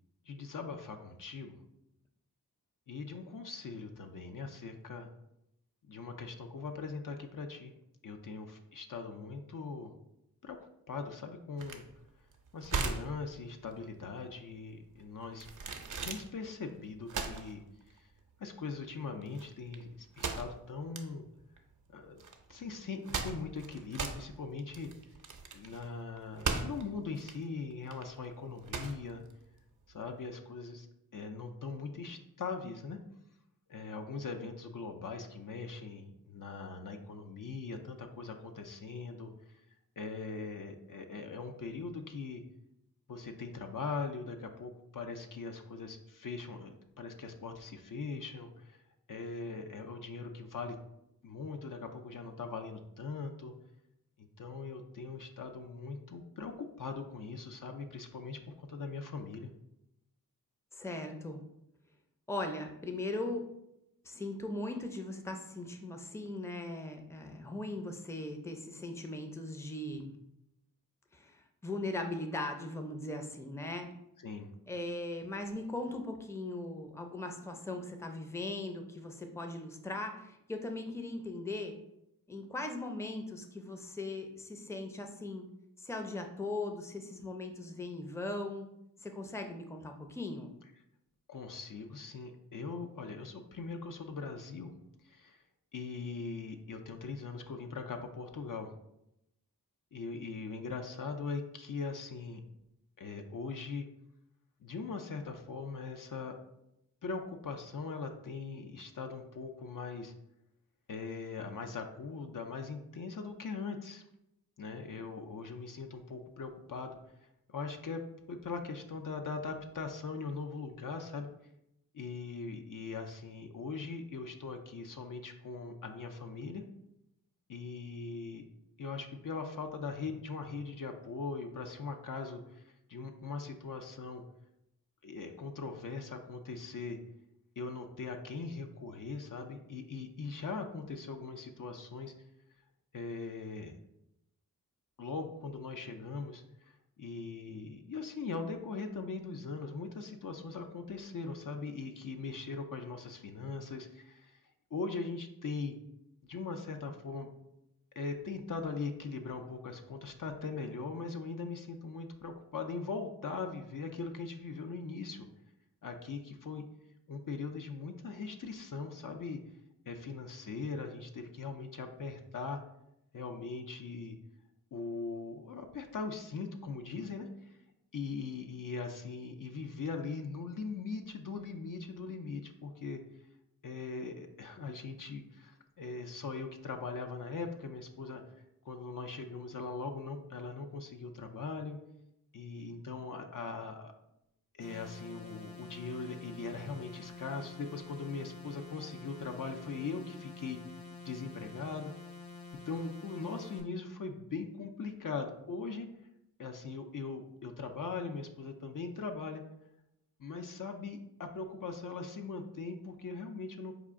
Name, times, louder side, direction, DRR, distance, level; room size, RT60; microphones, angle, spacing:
voice 1, 0.2-1.6 2.9-5.1 5.9-7.7 8.0-9.9 10.4-10.6 10.9-11.8 12.5-15.5 16.0-17.6 18.0-18.1 18.4-21.2 21.9-22.2 22.5-24.9 25.5-29.2 29.9-30.9 31.1-33.0 33.7-39.3 40.0-42.4 43.1-48.8 49.1-50.8 51.2-53.5 54.2-59.5 74.2-74.5 91.3-94.7 95.0-95.4 95.7-98.7 99.9-102.4 103.0-103.8 104.6-106.4 107.0-110.1 110.9-114.0 114.6-117.0 117.5-118.0 118.3-121.3 121.9-126.6 127.5-128.5 128.8-134.2 135.0-137.0 137.6-142.1 142.9-143.7 145.0-154.4 154.7-155.8 156.2-157.3 158.0-165.3 165.8-166.7 167.1-169.4 169.9-172.6 173.1-174.2 174.7-177.6 177.9-183.0 183.6-188.2 188.6-191.8 192.3-193.9 194.5-200.6 201.0-201.9 202.7-205.9 206.4-209.4 210.2-213.8, left 4 dB, 60° left, 5 dB, 0.5 m, -40 dB
sound 1, 11.6-30.1, right 4 dB, 55° right, 0.6 m, -40 dB
voice 2, 60.7-61.4 62.3-63.5 64.0-70.1 71.1-73.9 74.7-81.7 82.3-85.5 85.8-88.7 89.0-90.5, left 2 dB, 10° left, 5 dB, 0.5 m, -39 dB
sound 2, 194.6-203.6, left 4 dB, 75° left, 1.0 m, -48 dB
4.9 x 2.4 x 3.6 m, 0.83 s
wide cardioid pair, 55°, 37 cm